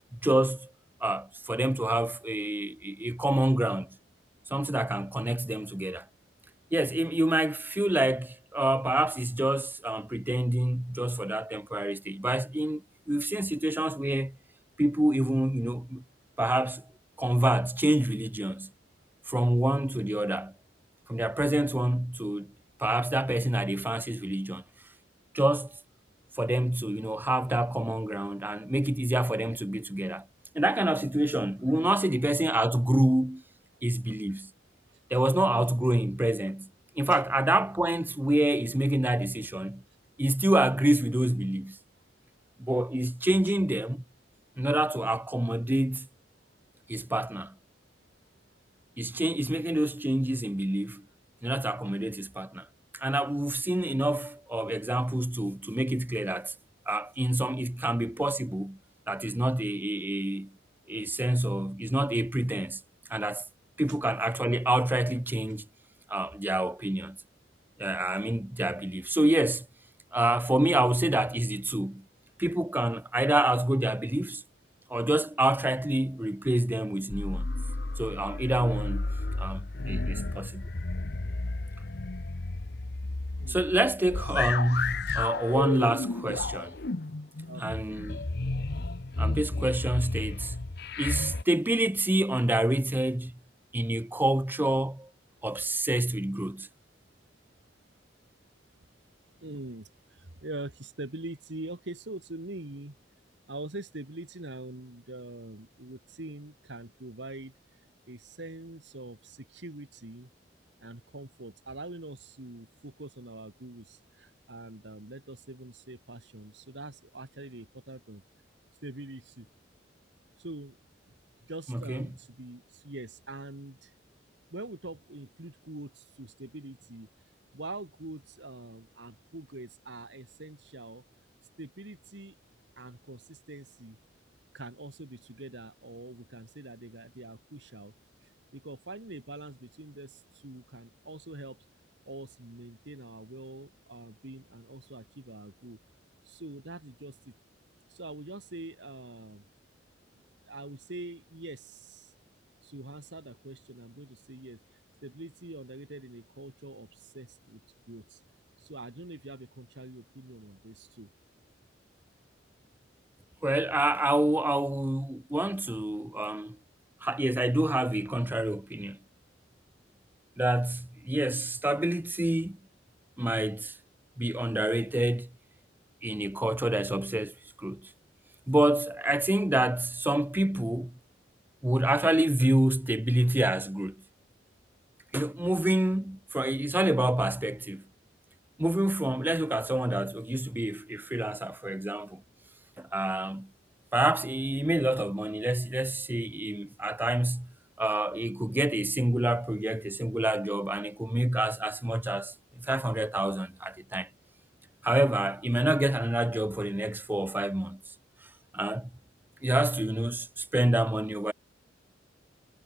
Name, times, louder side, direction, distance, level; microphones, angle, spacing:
voice 1, 0.1-0.7 1.0-4.0 4.5-6.1 6.7-14.4 14.8-16.0 16.4-16.9 17.2-18.7 19.3-20.5 21.1-22.5 22.8-24.6 25.3-25.8 26.3-30.3 30.5-33.4 33.8-34.5 35.1-36.7 36.9-39.8 40.2-41.8 42.6-44.0 44.6-46.1 46.9-47.5 49.0-51.1 51.4-52.7 52.9-56.5 56.9-58.8 59.1-60.5 60.9-62.8 63.1-63.4 63.8-65.7 66.1-67.2 67.8-69.7 70.1-72.0 72.4-74.4 74.9-77.5 78.0-79.1 79.4-80.6 83.5-86.8 87.6-88.2 89.2-90.5 91.0-93.3 93.7-95.1 95.4-96.7 121.7-122.1 163.4-166.6 167.0-169.0 170.4-172.6 173.2-173.8 174.2-175.3 176.0-177.9 178.5-180.9 181.6-184.0 185.1-187.8 188.6-192.2 192.8-193.5 193.9-197.5 197.8-204.1 204.8-207.8 208.5-208.9 209.4-211.3, right 1 dB, 10° right, 0.7 m, -27 dB
sound 1, 77.1-91.4, left 3 dB, 60° left, 1.0 m, -32 dB
voice 2, 87.5-87.9 99.4-99.9 100.2-102.9 103.5-107.5 108.1-110.3 110.8-118.2 118.8-119.5 120.4-120.8 121.5-123.9 124.5-127.1 127.5-131.0 131.6-132.3 132.8-134.0 134.5-137.9 138.5-141.6 142.1-145.8 146.3-147.1 147.9-149.4 150.5-152.1 152.6-154.6 155.0-156.9 157.1-157.6 157.9-158.2 158.6-161.1, right 2 dB, 65° right, 2.1 m, -44 dB
head